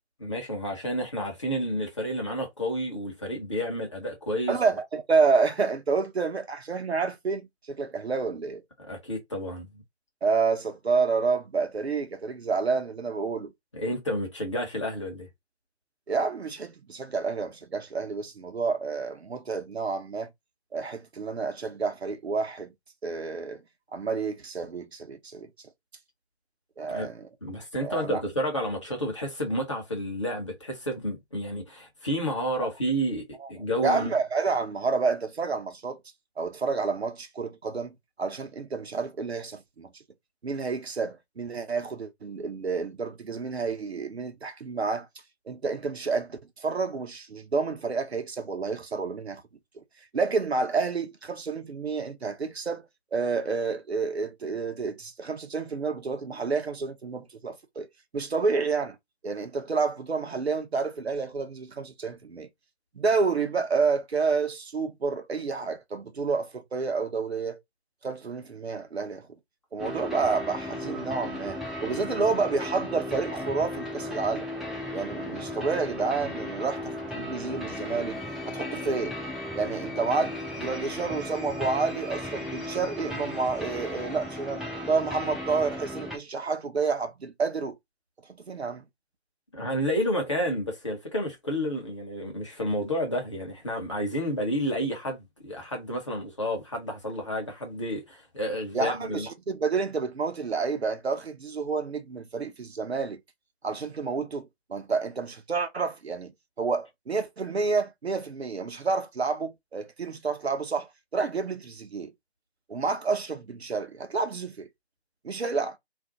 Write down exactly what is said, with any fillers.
ماشي، ما هو عشان إحنا عارفين إن الفريق اللي معانا قوي والفريق بيعمل أداء كويس و هلأ أنت أنت قُلت م عشان إحنا عارفين، شكلك أهلاوي والّا إيه؟ أكيد طبعًا. يا ستار يا رب، أتاريك أتاريك زعلان من اللي أنا باقوله. إيه أنت ما بتشجعش الأهلي والّا إيه؟ يا عم مش حتّة باشجّع الأهلي أو ما باشجّعش الأهلي، بس الموضوع آآ مُتعب نوعًا ما، آآ حتّة إن أنا أشجّع فريق واحد آآ عمّال يكسب، يكسب، يكسب، يكسب. أ يعني بس أنت وأنت أنا بتتفرّج على ماتشاته بتحس بمتعة في اللعب، بتحس ب يعني في مهارة، في يا جو عم م بعيدًا عن المهارة بقى، أنت بتتفرّج على الماتشات أو بتتفرّج على ماتش كرة قدم علشان أنت مش عارف إيه اللي هيحصل في الماتش ده، مين هيكسب، مين هياخد ال ال ال ضربة الجزاء، مين هي مين التحكيم معاه، أنت أنت مش أنت بتتفرّج ومش مش ضامن فريقك هيكسب والّا هيخسر والّا مين هياخد البطولة، لكن مع الأهلي خمسة وثمانين في المية أنت هتكسب آآ آآ آآ ت ت تس خمسة وتسعين في المية البطولات المحلية، خمسة وثمانين في المية البطولات الأفريقية، مش طبيعي يعني، يعني أنت بتلعب في بطولة محلية وأنت عارف الأهلي هياخدها بنسبة خمسة وتسعين في المية. دوري بقى، كاس، سوبر، أي حاجة، طب بطولة أفريقية أو دولية خمسة وثمانين في المية الأهلي هياخدها، فالموضوع بقى بقى حزين نوعًا ما، وبالذات اللي هو بقى بيحضّر فريق خرافي لكاس العالم، يعني مش طبيعي يا جدعان اللي رايح تاخد الإنجليزي من الزمالك هتحطه فين؟ يعني أنت معاك جراديشار، وسام أبو علي، أشرف بن شرقي، إمام ع آآ آآ لأ مش إمام، طاهر محمد طاهر، حسين الشحات، وجاي عبد القادر و هتحطه فين يا عم؟ هنلاقي له مكان، بس هي الفكرة مش كل ال يعني مش في الموضوع ده، يعني إحنا عايزين بديل لأي حد، حد مثلًا مصاب، حد حصل له حاجة، حد آآ يا عم غاب. مش حتّة بديل، أنت بتموّت اللعيبة، أنت واخد زيزو هو النجم الفريق في الزمالك علشان تموّته، ما أنت أنت مش هتعرف يعني هو مية في المية مية في المية مش هتعرف تلعبه آآ كتير مش هتعرف تلعبه صح، أنت رايح جايب لي تريزيجيه ومعاك أشرف بن شرقي، هتلاعب زيزو فين؟ مش هيلعب،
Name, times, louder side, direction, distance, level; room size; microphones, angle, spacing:
voice 1, 0.2-4.5 8.9-9.8 13.7-15.3 26.9-27.1 27.4-34.1 89.5-99.3, equal, 25° left, 0.8 m, -30 dB
voice 2, 4.5-8.6 10.2-13.5 16.1-20.3 20.7-22.7 23.0-23.6 23.9-25.5 26.8-27.3 27.8-28.2 33.4-33.5 33.8-36.0 36.4-40.0 40.4-45.1 45.5-49.4 49.7-49.8 50.1-52.9 53.1-57.9 58.1-59.0 59.2-62.5 62.9-67.6 68.0-69.3 69.7-74.5 74.9-78.2 78.5-79.2 79.5-87.8 88.3-88.9 98.7-103.2 103.6-106.3 106.6-112.1 112.7-114.7 115.2-115.8, right 4 dB, 65° right, 0.8 m, -29 dB
sound 1, 69.8-86.2, left 1 dB, ahead, 0.3 m, -36 dB
2.5 x 2.1 x 3.6 m
figure-of-eight pair, 160°, 34 cm